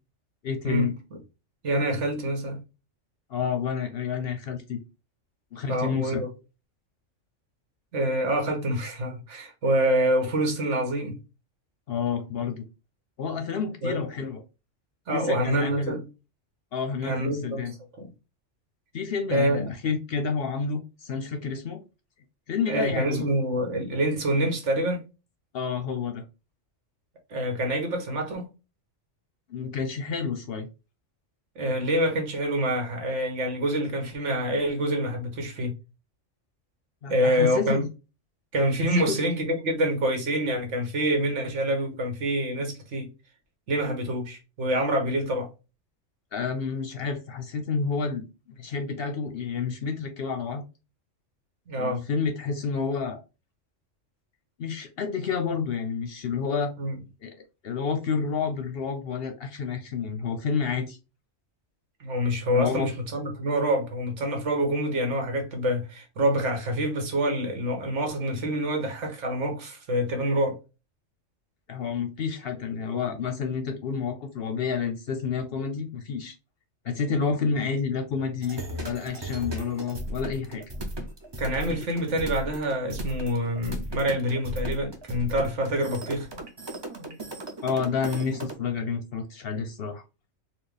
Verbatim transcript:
ايه تاني؟ امم يعني يا خالتي مثلا. اه، وانا انا يا خالتي وخالتي اه موسى. و... اه آه، خالتي مثلا. و- وفول الصين العظيم. اه برضو، هو افلامه كتيره و... وحلوه. اه لسه كان وهمام عامل، مثلا. اه همام في همام في امستردام. امستردام. في فيلم آه اخير كده هو عامله بس انا مش فاكر اسمه. الفيلم ده آه كان اسمه يعني، ال- الإنس والنمس تقريبا. اه هو ده. آه كان هيعجبك سمعته. ما كانش حلو شويه. آه ليه ما كانش حلو؟ ما آه يعني الجزء اللي كان فيه، ما ايه الجزء اللي ما حبيتوش فيه؟ آه حسيته وكان كان فيه حسيته ممثلين كتير جدا كويسين، يعني كان فيه منة شلبي وكان فيه ناس كتير. ليه ما حبيتهوش؟ وعمرو عبد الجليل طبعا. آه مش عارف، حسيت ان هو المشاهد بتاعته يعني مش متركبه على بعض. اه. الفيلم تحس ان هو مش قد كده برضه، يعني مش اللي هو مم. اللي هو فيه الرعب الرعب ولا الأكشن أكشن، يعني هو فيلم عادي. هو مش هو اصلا هو مش متصنف ان هو رعب، هو متصنف رعب كوميدي، يعني هو حاجات تبقى رعب خ- خفيف، بس هو ال- الم- المقصد من الفيلم ان هو يضحكك على موقف آه، تبان رعب. هو مفيش حتى يعني هو مثلا إن أنت تقول مواقف رعبية على أساس إن هي كوميدي، مفيش. حسيت إن هو فيلم عادي، لا كوميدي ولا أكشن ولا رعب ولا أي حاجة. كان عامل فيلم تاني بعدها اسمه آم، مرعي البريمو تقريبا، كان تعرف فيها تاجر بطيخ. اه، ده أنا نفسي أتفرج عليه، متفرجتش عليه الصراحة.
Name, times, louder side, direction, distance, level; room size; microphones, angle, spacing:
voice 1, 0.4-1.0 3.3-4.8 5.5-6.2 11.9-12.7 13.2-14.4 15.1-16.0 16.7-17.7 18.9-21.8 22.5-23.3 25.5-26.2 29.5-30.7 37.0-37.9 38.9-39.2 46.3-48.3 48.6-50.6 51.8-53.2 54.6-56.7 57.2-57.3 57.6-61.0 62.5-62.9 71.7-76.3 76.8-80.6 87.6-90.0, left 5 dB, 60° left, 0.7 m, -29 dB
voice 2, 1.6-2.6 5.7-6.3 7.9-11.2 13.8-14.0 15.1-16.1 17.0-17.6 19.3-19.7 22.7-25.0 27.3-28.5 31.5-35.7 37.1-37.8 38.5-43.1 43.7-45.5 51.7-52.0 56.8-56.9 62.0-70.6 81.4-86.3, right 1 dB, 70° right, 1.4 m, -26 dB
sound 1, 78.4-88.5, right 1 dB, 25° right, 0.7 m, -36 dB
4.2 x 2.3 x 3.3 m
omnidirectional pair, 1.3 m